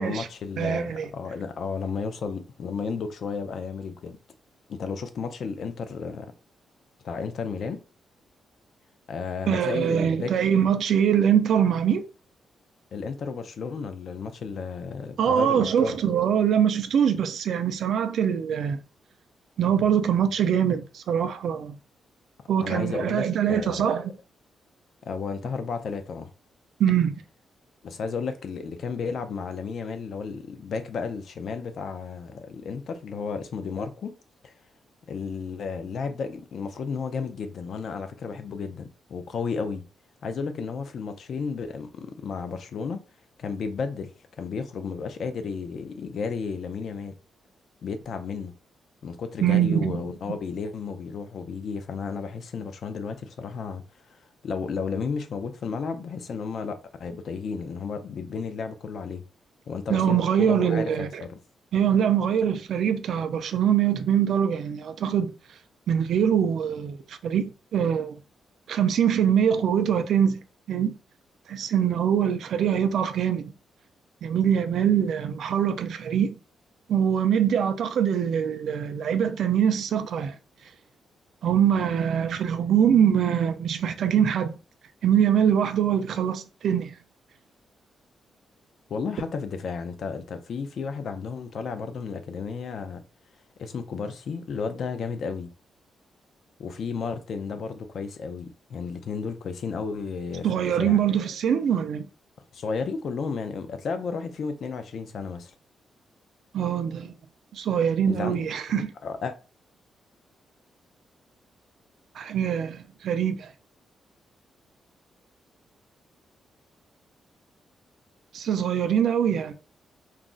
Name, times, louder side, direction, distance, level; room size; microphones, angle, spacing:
voice 1, 0.0-4.2 4.7-6.3 7.0-7.8 9.1-10.3 12.9-16.0 22.6-23.9 25.0-26.3 27.8-34.1 34.4-34.5 35.1-39.8 40.2-43.0 43.4-44.1 44.4-47.1 47.8-48.5 49.0-53.8 54.4-59.2 59.7-61.4 88.9-93.0 93.6-95.5 96.6-101.0 102.5-105.5 108.0-108.4 108.7-109.3, left 5 dB, 55° left, 0.4 m, -33 dB
voice 2, 0.6-1.1 9.5-12.0 15.2-18.8 19.6-21.8 22.5-24.1 26.8-27.2 49.4-50.0 59.9-61.2 61.7-65.3 65.9-68.2 68.7-70.4 70.7-70.9 71.5-73.4 74.2-76.3 76.9-80.4 81.4-84.6 85.0-86.9 100.4-102.1 106.5-107.1 107.5-108.9 112.2-113.5 118.3-119.5, right 8 dB, 65° right, 0.3 m, -23 dB
2.4 x 2.0 x 3.7 m
wide cardioid pair, 165°, 0 cm